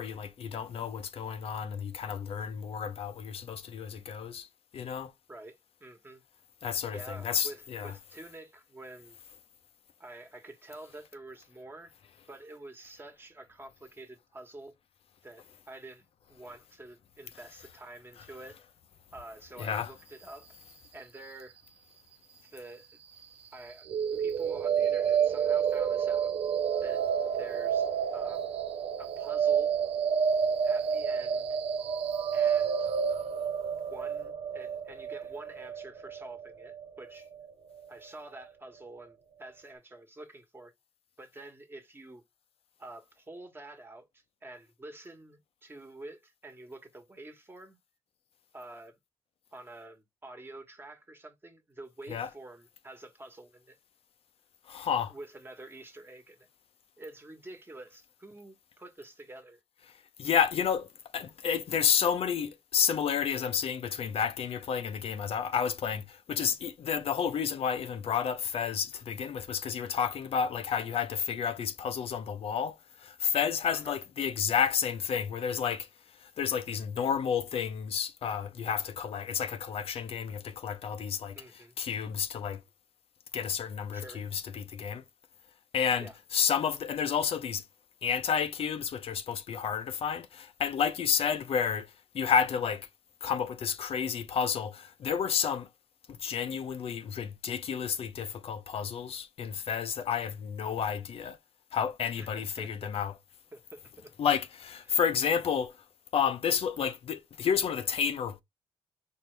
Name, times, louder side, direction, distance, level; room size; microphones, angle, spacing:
voice 1, 0.0-4.5 4.7-5.1 6.6-7.9 19.6-19.9 52.1-52.3 54.7-55.1 60.2-60.9 61.1-75.9 76.2-81.4 81.8-82.6 83.3-85.0 85.7-87.6 88.0-91.9 92.1-92.9 93.2-95.7 96.2-101.4 101.7-103.1 104.2-105.7 106.1-108.4, left 7 dB, 65° left, 0.7 m, -31 dB
voice 2, 5.3-6.2 6.9-9.2 10.0-11.9 12.3-14.7 15.2-18.6 19.1-20.5 20.9-21.6 22.4-23.0 23.5-23.9 24.2-26.3 26.8-27.1 27.3-28.5 29.0-29.7 30.6-31.6 32.3-32.9 33.6-37.3 37.9-40.7 41.2-42.2 42.8-47.8 48.5-49.0 49.5-53.8 55.1-56.5 57.0-59.6 73.7-74.0 81.3-81.7 83.9-84.2 86.0-86.2 102.0-102.9 103.5-104.1 104.8-104.9, right 2 dB, 20° right, 1.3 m, -48 dB
sound 1, 23.9-37.8, right 7 dB, 65° right, 0.5 m, -29 dB
4.4 x 2.7 x 3.3 m
cardioid pair, 85°, 11 cm